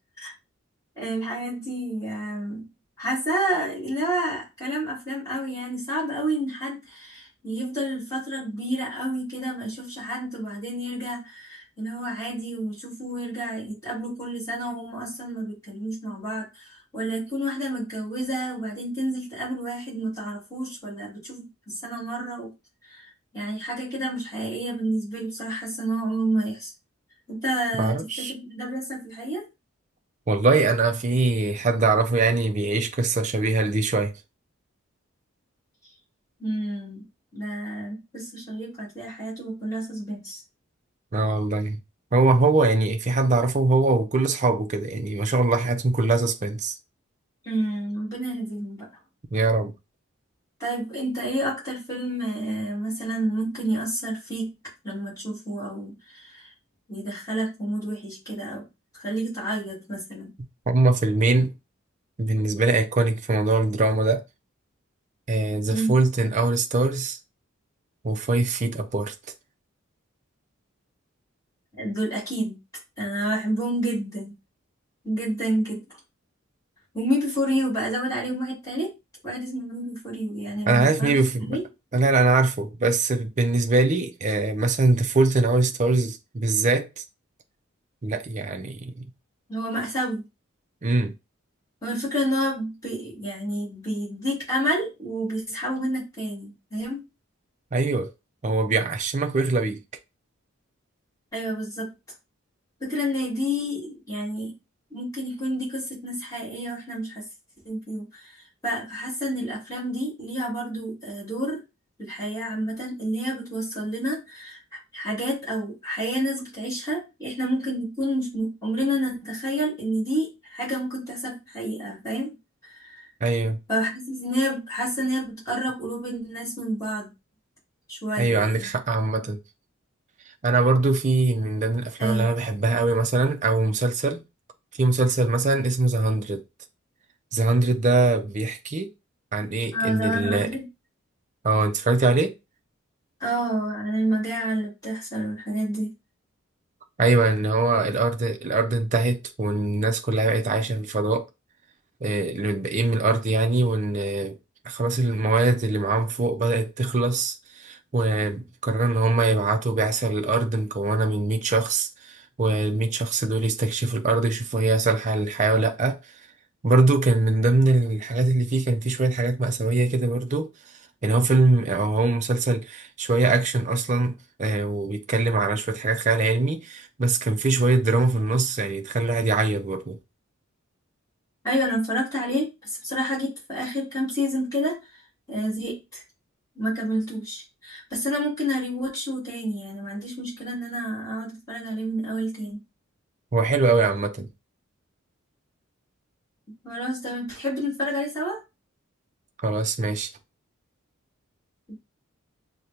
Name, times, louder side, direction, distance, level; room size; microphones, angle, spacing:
voice 1, 1.0-2.7 3.0-16.6 16.9-22.5 22.9-23.0 23.3-26.7 27.3-29.4 36.4-37.1 37.3-40.4 47.4-48.9 50.6-54.5 54.8-56.4 56.9-58.7 58.9-60.3 65.7-65.9 71.8-72.6 73.0-74.3 75.0-75.8 76.9-78.9 79.2-81.2 81.5-81.6 89.5-90.2 91.8-97.0 101.3-101.9 102.8-104.5 104.9-107.2 107.6-108.2 108.6-111.6 112.0-122.3 122.6-123.0 123.7-127.1 127.9-128.7 132.0-132.3 139.7-140.7 143.2-145.9 181.4-184.8 185.3-186.0 186.6-192.6 196.6-198.4 201.7-201.8, equal, 15° left, 2.3 m, -29 dB
voice 2, 27.7-28.3 30.3-34.1 41.1-41.8 42.1-46.7 49.3-49.7 60.7-61.5 62.2-64.2 65.3-67.2 68.0-69.1 80.7-81.6 81.9-87.0 88.0-88.9 90.8-91.1 97.7-98.1 98.4-99.8 123.2-123.6 128.2-129.4 130.4-134.2 134.8-136.4 137.3-138.9 139.3-140.5 141.4-142.3 147.0-151.3 152.0-154.3 154.6-166.0 166.6-170.5 171.0-180.0 193.3-194.3 199.4-200.1, right 3 dB, 35° right, 0.5 m, -22 dB
6.4 x 2.2 x 2.9 m
head